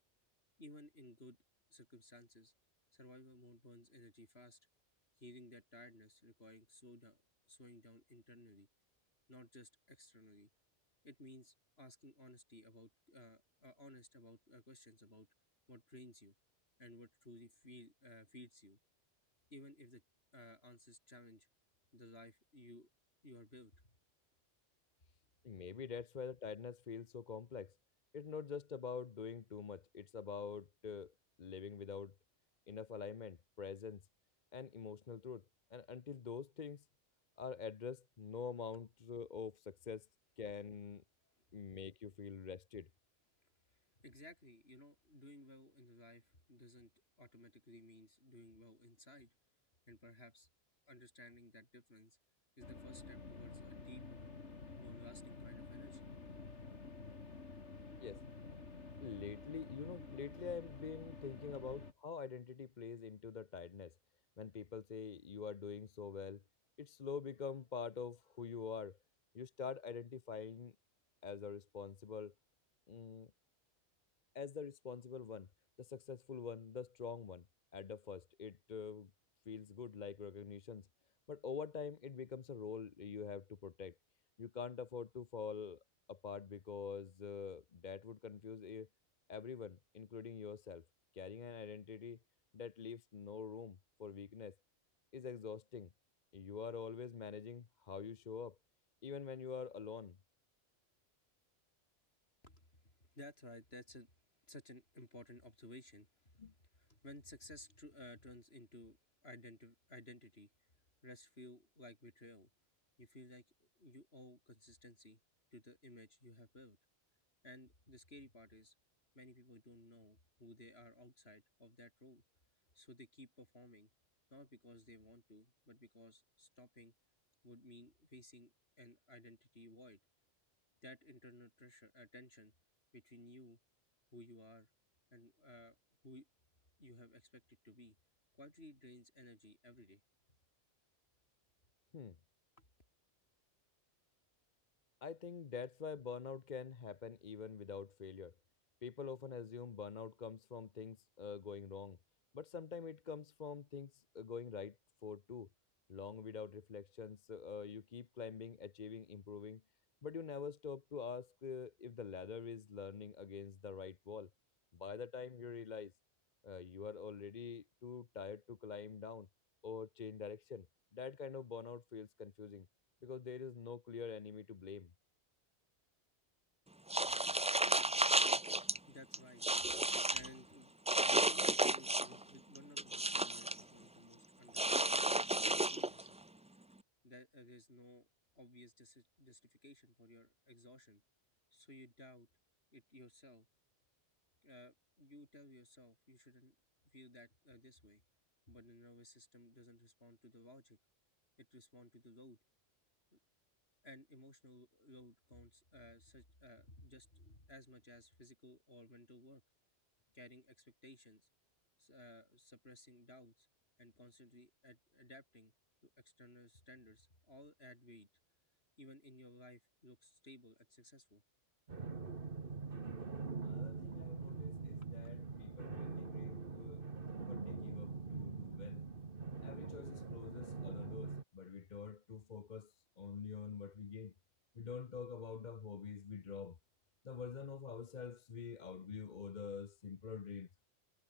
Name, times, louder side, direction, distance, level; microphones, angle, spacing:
voice 1, 0.6-1.4 1.7-2.5 2.9-4.6 5.2-7.2 7.5-8.7 9.3-10.5 11.0-15.3 15.7-16.3 16.8-18.8 19.5-20.0 20.3-21.5 21.9-22.9 23.2-23.8 43.7-46.9 47.2-49.3 49.9-50.5 50.9-52.2 52.6-54.3 54.8-56.1 61.5-61.6 102.4-104.1 104.5-110.7 111.0-112.5 113.0-115.2 115.5-116.8 117.4-118.7 119.1-122.2 122.7-123.9 124.3-126.9 127.4-130.0 130.8-132.5 132.9-133.6 134.1-134.7 135.1-135.8 136.0-136.3 136.8-138.0 138.3-140.0 142.6-142.7 177.1-177.2 177.6-178.0 178.8-186.2 187.0-188.1 188.4-191.0 191.5-192.3 192.7-193.5 194.4-196.6 196.8-198.0 198.5-200.8 201.4-202.4 203.1-203.2 203.8-209.4 210.1-211.2 211.8-213.5 213.8-215.5 215.8-215.9 216.2-218.1 218.8-221.2 224.8-224.9, left 1 dB, 60° left, 7.7 m, -58 dB
voice 2, 25.4-27.7 28.1-31.1 31.4-32.1 32.7-34.0 34.5-35.4 35.7-36.8 37.4-40.1 40.4-41.0 41.5-42.9 58.0-58.2 59.0-63.9 64.4-66.4 66.8-69.0 69.3-70.7 71.2-72.3 72.9-73.3 74.3-75.5 75.8-77.4 77.7-79.1 79.5-80.9 81.3-83.9 84.4-85.8 86.1-88.9 89.3-90.8 91.1-92.2 92.5-94.5 95.1-95.9 96.3-98.6 99.0-100.2 106.4-106.5 141.9-142.2 145.0-148.3 148.8-152.0 152.3-154.8 155.0-155.5 155.9-159.6 160.0-164.3 164.7-165.9 166.4-169.3 169.6-170.7 170.9-172.7 173.0-174.9 223.4-226.9 227.1-228.8 229.4-234.1 234.5-236.6 237.0-240.5, left 6 dB, 45° left, 0.9 m, -46 dB
sound 1, 52.6-61.9, left 4 dB, 85° left, 2.8 m, -50 dB
sound 2, 176.9-178.8 179.1-180.3 180.9-182.2 182.5-183.6 184.5-186.1, right 1 dB, 10° right, 0.3 m, -33 dB
sound 3, 221.7-231.2, right 4 dB, 55° right, 1.8 m, -43 dB
omnidirectional pair, 1.2 m